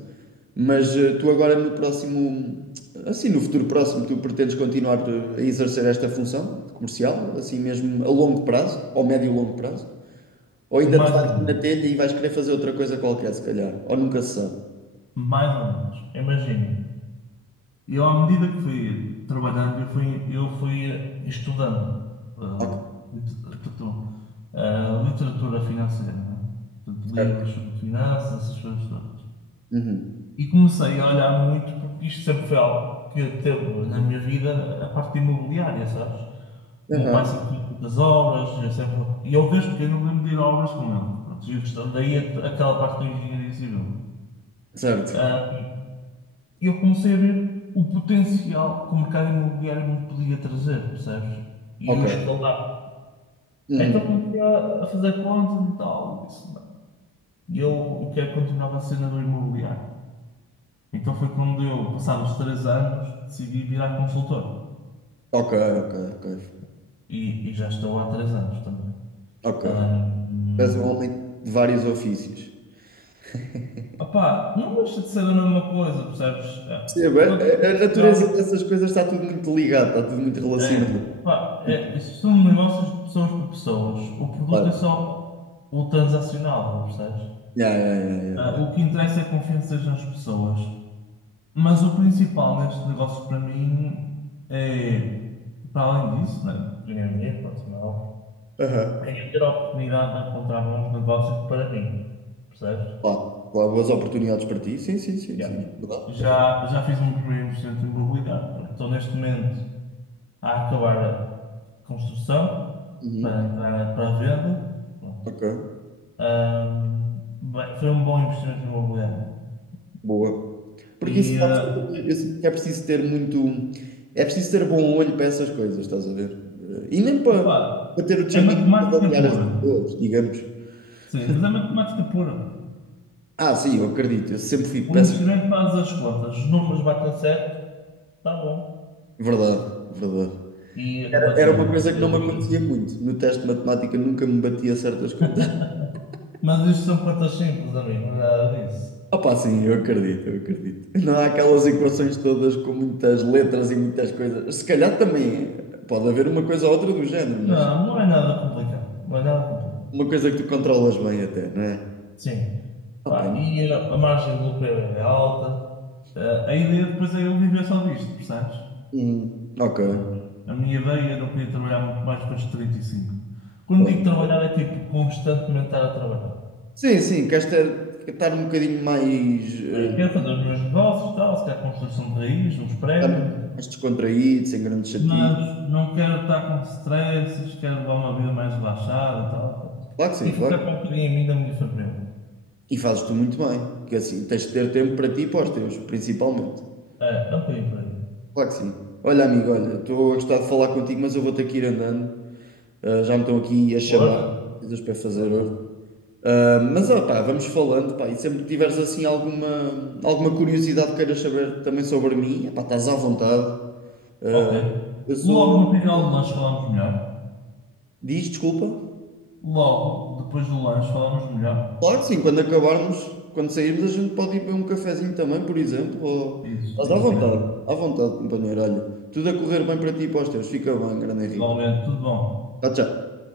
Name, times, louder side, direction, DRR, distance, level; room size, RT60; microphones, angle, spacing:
voice 1, 0.6-2.6 2.9-9.8 10.7-14.5 22.6-22.8 27.2-27.3 29.7-30.0 36.9-37.2 44.7-45.1 51.9-52.3 53.7-54.0 65.3-66.4 69.4-69.8 70.6-71.1 71.4-72.5 73.2-73.8 76.9-81.0 84.5-84.7 87.6-88.6 98.6-98.9 103.0-103.2 103.5-106.0 113.0-113.3 115.3-115.6 120.0-120.4 121.0-121.5 121.9-123.6 124.1-127.5 128.1-128.6 128.9-129.3 129.6-130.4 131.0-131.4 133.4-135.1 139.2-140.3 141.1-145.5 149.1-155.6 155.9-157.6 159.9-161.8 163.2-163.4 168.9-170.0 173.8-174.0 176.8-177.8 178.1-180.2 183.0-183.2 183.6-185.3 190.0-190.5 192.7-196.5 198.4-198.7 199.0-202.1 202.8-204.2 204.6-205.4 206.2-213.5 214.2-214.6 215.1-215.6 215.9-216.1 218.0-218.8 221.8-223.1 223.3-226.3 226.8-228.8 229.1-231.4 232.6-232.8, right 2 dB, 25° right, 6 dB, 1.7 m, -21 dB
voice 2, 10.8-11.5 15.2-16.8 17.9-19.0 19.3-22.0 22.4-22.7 23.1-24.0 24.5-26.4 26.9-27.5 27.8-29.0 30.4-32.7 33.1-36.1 36.9-43.9 45.1-45.6 46.6-47.4 47.7-51.4 51.8-52.5 53.8-56.6 57.5-59.8 60.9-63.0 63.3-64.5 67.1-68.9 69.6-70.8 74.1-76.8 77.3-77.4 77.9-78.3 80.6-80.9 81.2-85.2 85.7-87.1 88.4-90.7 91.6-94.0 94.5-95.1 95.7-98.0 99.0-101.9 102.6-102.8 105.4-105.5 106.1-109.5 110.4-111.1 111.9-112.5 113.2-114.6 115.0-115.1 116.2-119.3 121.0-121.6 127.4-127.7 128.3-129.5 131.1-132.5 134.9-137.4 138.2-138.6 140.8-141.7 141.9-142.5 145.2-145.5 146.4-148.9 157.4-159.9 162.2-162.4 163.1-165.6 166.2-168.6 169.9-170.0 170.5-173.1 173.7-176.3 179.7-183.4 185.0-189.8 190.2-192.0 197.0-198.0 203.9-204.3 205.1-205.5 214.3-214.7 215.2-217.0 219.4-221.6 226.4-227.3 231.3-232.2, left 3 dB, 40° left, -1 dB, 2.0 m, -22 dB
12.5 x 7.9 x 8.6 m, 1.3 s
cardioid pair, 70°, 37 cm